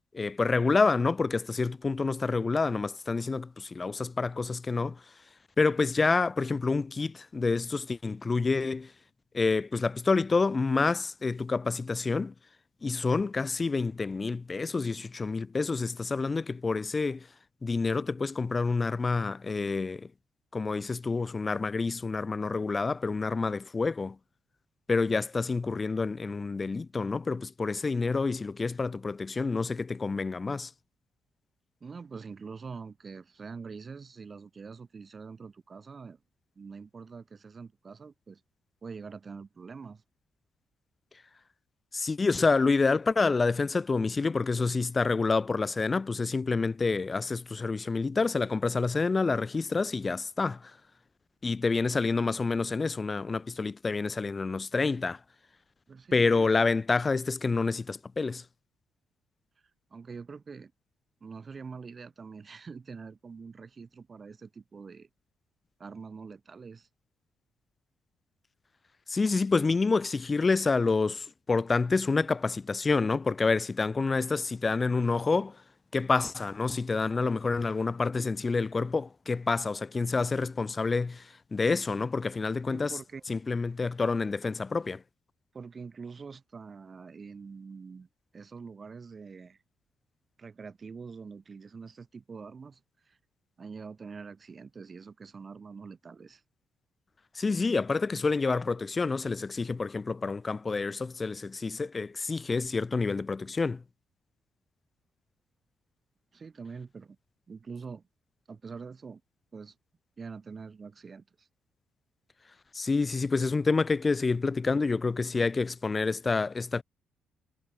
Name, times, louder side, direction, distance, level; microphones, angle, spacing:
voice 1, 0.1-5.0 5.6-8.9 9.3-12.3 12.8-17.3 17.6-20.1 20.5-24.2 24.9-30.7 41.9-50.7 51.4-55.2 56.1-58.4 69.1-75.6 75.9-82.9 83.3-85.0 97.3-103.8 112.7-116.8, left 4 dB, 30° left, 0.5 m, -28 dB
voice 2, 31.8-36.2 36.5-38.4 38.8-40.0 55.9-56.6 59.9-60.7 61.2-65.1 65.8-66.9 82.7-83.2 85.5-88.1 88.3-89.6 90.4-92.8 93.0-93.2 93.6-96.4 106.3-107.2 107.5-108.0 108.5-109.2 109.5-109.7 110.2-111.5, right 5 dB, 35° right, 1.6 m, -44 dB
cardioid pair, 90°, 0 cm